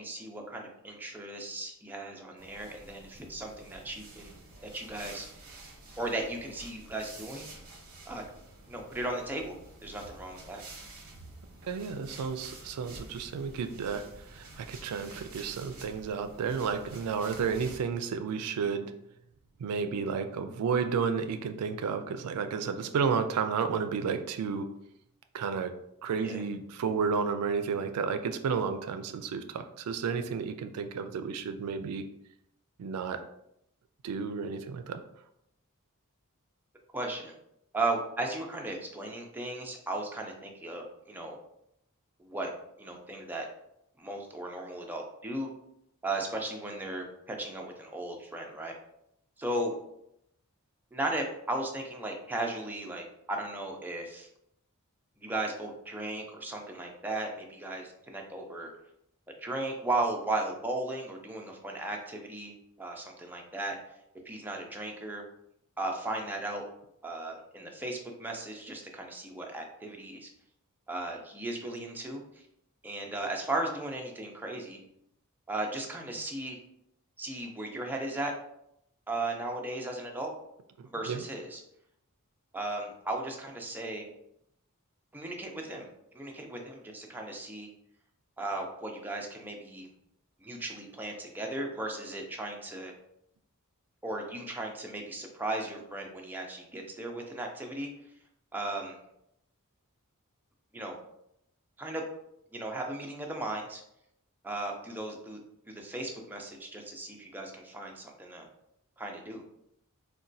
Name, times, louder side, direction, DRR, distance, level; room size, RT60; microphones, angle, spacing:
voice 1, 0.0-5.3 6.0-7.5 8.1-8.2 8.7-9.5 9.8-10.6 26.2-26.4 36.9-37.4 37.7-41.4 42.2-42.5 42.8-43.5 44.0-45.5 46.0-48.8 49.4-49.7 50.9-54.3 55.2-58.7 59.4-63.8 64.3-65.2 65.8-66.6 67.0-70.3 70.9-72.2 72.8-74.8 75.5-76.6 77.2-78.3 79.1-80.3 80.9-81.6 82.5-84.1 85.1-85.9 86.1-87.7 88.4-89.9 90.4-92.9 94.0-97.9 98.5-99.0 100.7-101.0 101.8-102.0 102.5-103.8 104.4-105.4 105.7-108.5 109.0-109.4, right 2 dB, 10° right, 0 dB, 0.4 m, -36 dB
sound 1, 2.4-17.8, right 2 dB, 40° right, 0.8 m, -49 dB
voice 2, 11.6-14.0 14.3-18.9 19.6-24.7 25.3-25.7 26.0-32.0 32.8-33.2 34.0-35.0 80.8-81.2, right 6 dB, 90° right, 8 dB, 0.3 m, -32 dB
4.0 x 2.2 x 2.6 m, 0.78 s
head